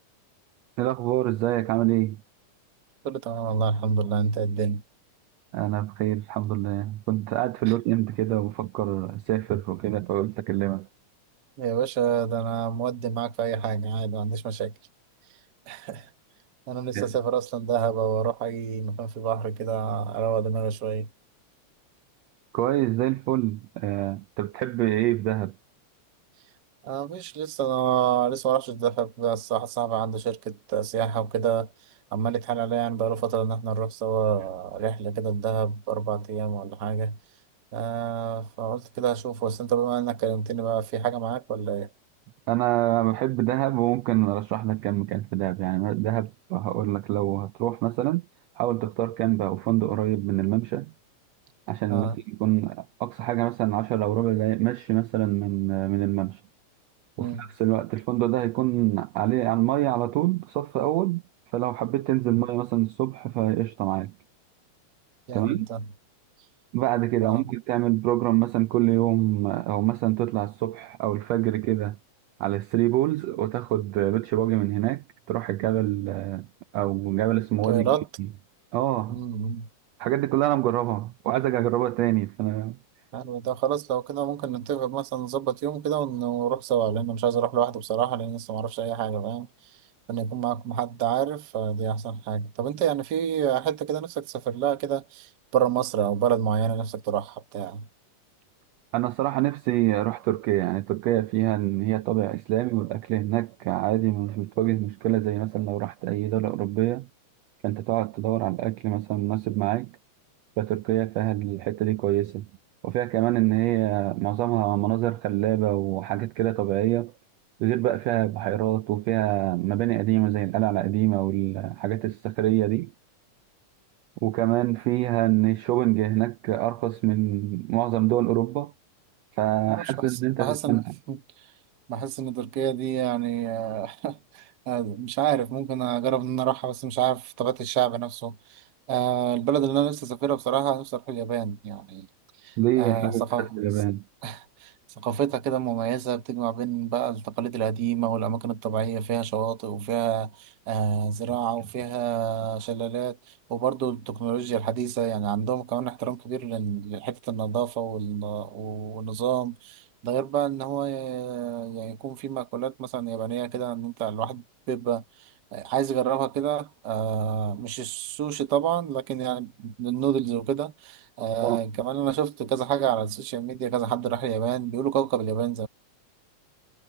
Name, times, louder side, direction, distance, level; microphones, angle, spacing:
voice 1, 0.8-2.2 5.5-10.9 16.9-17.1 22.5-25.5 42.5-48.2 48.6-50.9 51.7-56.4 57.2-61.2 61.5-64.1 65.3-65.7 66.7-72.0 72.4-76.5 76.7-77.9 78.7-79.2 80.0-82.8 98.9-107.1 107.6-109.9 110.6-112.5 112.8-117.1 117.6-122.9 124.2-128.7 129.3-130.8 142.6-144.0 171.4-171.6, right 16 dB, 90° right, 1.4 m, -25 dB
voice 2, 3.0-4.8 7.6-7.7 11.6-14.7 15.7-16.1 16.7-21.1 26.8-31.7 32.1-37.2 37.7-41.9 51.9-52.2 57.2-57.5 62.3-62.4 65.3-65.9 67.2-67.4 77.6-78.1 79.1-79.7 83.1-89.5 90.1-97.9 129.7-130.8 131.1-131.2 131.9-142.1 142.4-143.5 144.2-153.2 153.5-165.0 165.5-175.7, right 9 dB, 70° right, 0.9 m, -28 dB
omnidirectional pair, 3.6 m